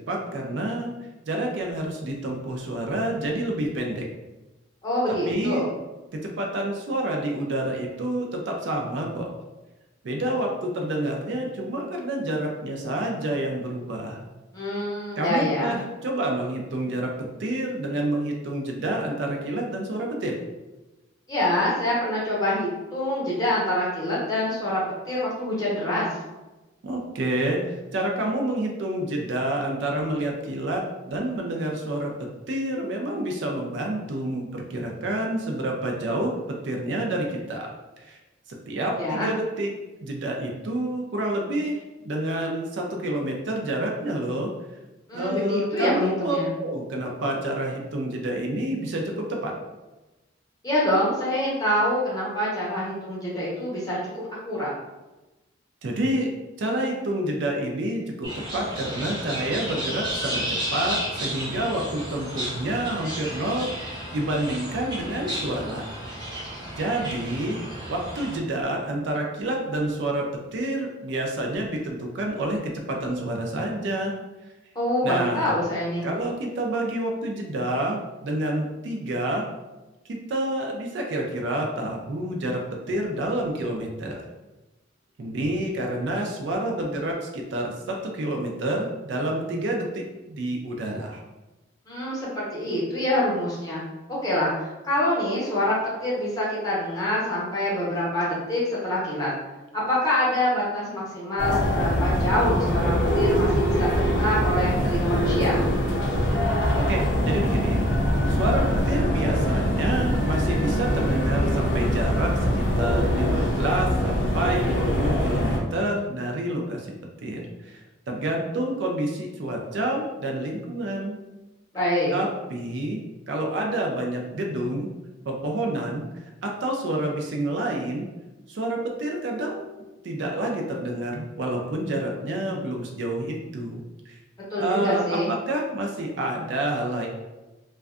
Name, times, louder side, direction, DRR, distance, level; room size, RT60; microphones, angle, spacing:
voice 1, 0.1-0.9 1.2-4.0 5.1-5.7 6.1-9.3 10.0-14.2 15.2-17.1 17.4-20.4 26.8-32.1 32.5-36.3 36.6-37.7 38.0-38.2 38.5-39.7 40.0-44.5 45.1-49.5 55.8-56.3 56.6-60.4 60.7-65.8 66.7-67.6 67.9-74.1 75.0-75.5 76.0-79.5 80.1-82.6 82.9-84.2 85.2-91.2 106.9-107.8 108.3-116.9 117.2-117.8 118.1-121.2 122.1-124.9 125.3-126.1 126.4-128.1 128.5-129.7 130.0-134.2 134.6-137.1, right 1 dB, 60° right, 0 dB, 0.4 m, -28 dB
voice 2, 4.8-5.7 14.5-15.8 21.3-26.1 39.0-39.3 45.1-46.5 50.6-54.7 74.7-76.1 91.9-93.8 94.2-99.3 99.7-105.6 121.7-122.1 134.5-135.3, left 1 dB, 20° left, -7 dB, 0.7 m, -26 dB
sound 1, 58.2-68.4, right 1 dB, 20° right, 0.7 m, -33 dB
sound 2, 101.4-115.6, equal, 65° left, 0.5 m, -23 dB
2.5 x 2.2 x 2.3 m, 1.1 s
head